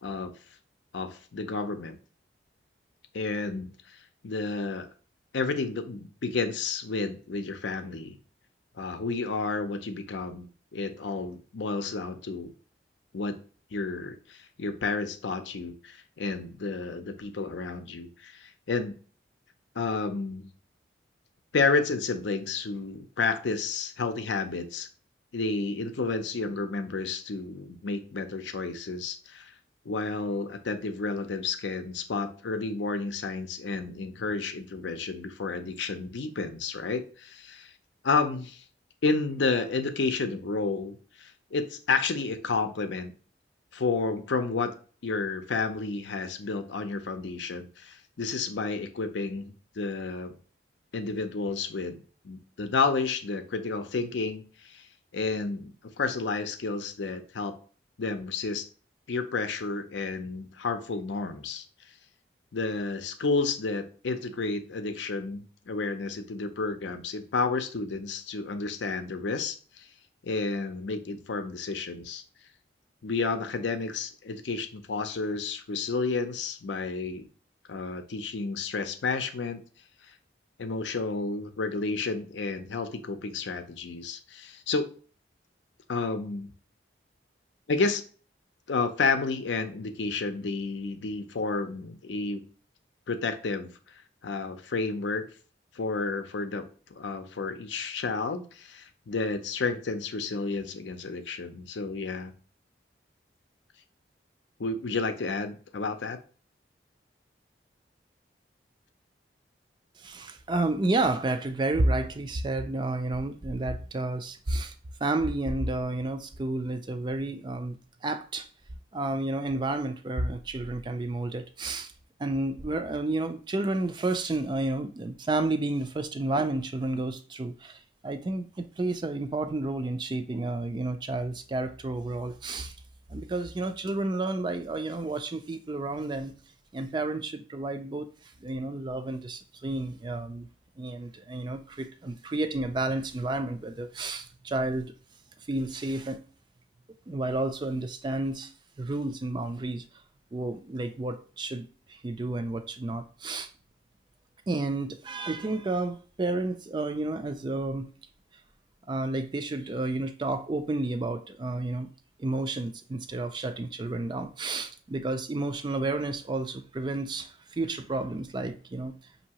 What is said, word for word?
of of the government, and the everything be- begins with with your family. Uh, who you are, what you become, it all boils down to what your your parents taught you and the the people around you. And um parents and siblings who practice healthy habits, they influence younger members to make better choices, while attentive relatives can spot early warning signs and encourage intervention before addiction deepens, right? Um, in the education role, it's actually a complement for from what your family has built on your foundation. This is by equipping the individuals with the knowledge, the critical thinking, and of course the life skills that help them resist peer pressure and harmful norms. The schools that integrate addiction awareness into their programs empower students to understand the risks and make informed decisions. Beyond academics, education fosters resilience by uh, teaching stress management, emotional regulation, and healthy coping strategies. So, um, I guess uh, family and education, they they form a protective uh, framework for for the uh, for each child that strengthens resilience against addiction. So yeah, would, would you like to add about that? Um, yeah, Patrick very rightly said, uh, you know, that uh, s- family and, uh, you know, school is a very um, apt, um, you know, environment where uh, children can be molded. And where, uh, you know, children, the first, in, uh, you know, the family being the first environment children goes through, I think it plays an important role in shaping a, you know, child's character overall, because you know children learn by uh, you know watching people around them, and parents should provide both you know love and discipline, um, and uh, you know create, um, creating a balanced environment where the child feels safe and while also understands rules and boundaries, wo- like what should he do and what should not. And I think uh, parents uh, you know as um, uh, like they should uh, you know talk openly about uh, you know emotions instead of shutting children down, because emotional awareness also prevents future problems like you know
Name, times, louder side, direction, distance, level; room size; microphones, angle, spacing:
voice 1, 0.0-0.3 0.9-2.0 3.1-4.0 4.2-4.9 5.3-8.2 8.8-12.5 13.1-13.4 13.7-19.0 19.8-20.5 21.5-24.9 25.3-29.5 29.8-37.7 38.0-38.6 39.0-43.1 43.7-44.7 45.0-50.4 50.9-54.9 55.1-57.5 58.0-58.6 59.1-61.6 62.5-69.9 70.2-72.2 73.0-77.3 77.7-79.6 80.6-84.9 85.9-86.5 87.7-88.0 88.7-92.4 93.1-93.7 94.2-95.3 95.7-96.7 97.0-102.3 104.6-106.2, left 4 dB, 85° left, 0.6 m, -31 dB
voice 2, 110.0-114.7 115.0-118.5 118.9-121.9 122.2-132.8 133.1-136.3 136.7-140.5 140.8-144.9 145.5-146.2 147.1-148.5 148.8-149.8 150.3-153.5 154.5-157.9 158.9-161.9 162.2-168.9, right 2 dB, 25° right, 0.3 m, -31 dB
5.4 x 2.7 x 2.9 m
head